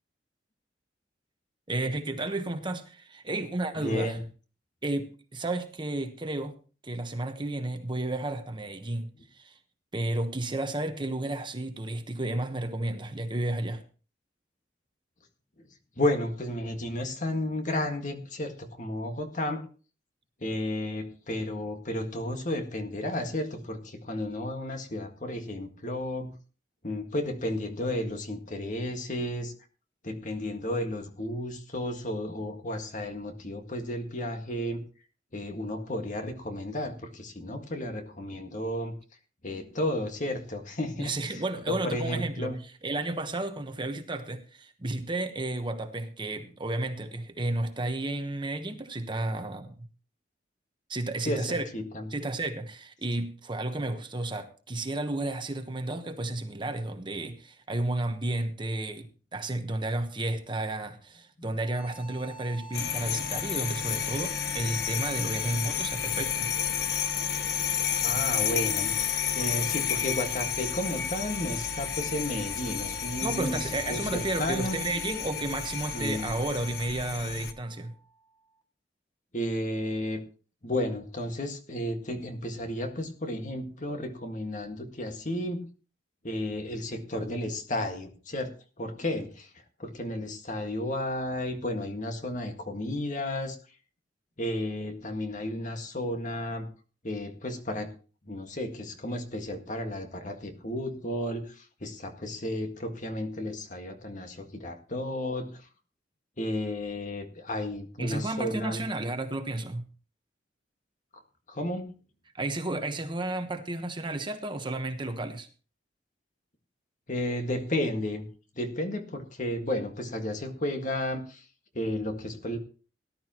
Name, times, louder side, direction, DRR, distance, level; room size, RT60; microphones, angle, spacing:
voice 1, 1.7-4.2 4.8-9.6 9.9-13.8 41.0-49.9 50.9-51.7 52.1-59.1 59.3-66.5 73.2-77.9 108.0-109.9 112.3-115.5, right 2 dB, 25° right, 7 dB, 1.2 m, -32 dB
voice 2, 3.8-4.2 15.6-15.7 16.0-19.7 20.4-26.3 26.8-29.5 30.0-34.8 35.3-38.9 39.4-42.6 51.3-51.5 51.7-52.1 68.0-73.6 73.9-74.8 75.9-76.3 79.3-80.2 80.6-85.7 86.2-89.5 89.8-93.6 94.4-96.7 97.0-97.9 98.3-105.7 106.4-108.8 111.5-111.9 117.1-118.3 118.6-121.5 121.7-122.6, left 1 dB, 45° left, 5 dB, 1.8 m, -33 dB
sound 1, 61.6-78.5, right 4 dB, 25° left, 1.7 m, -46 dB
sound 2, 62.7-77.5, left 9 dB, 60° left, 1.0 m, -31 dB
18.0 x 11.5 x 3.0 m, 0.37 s
head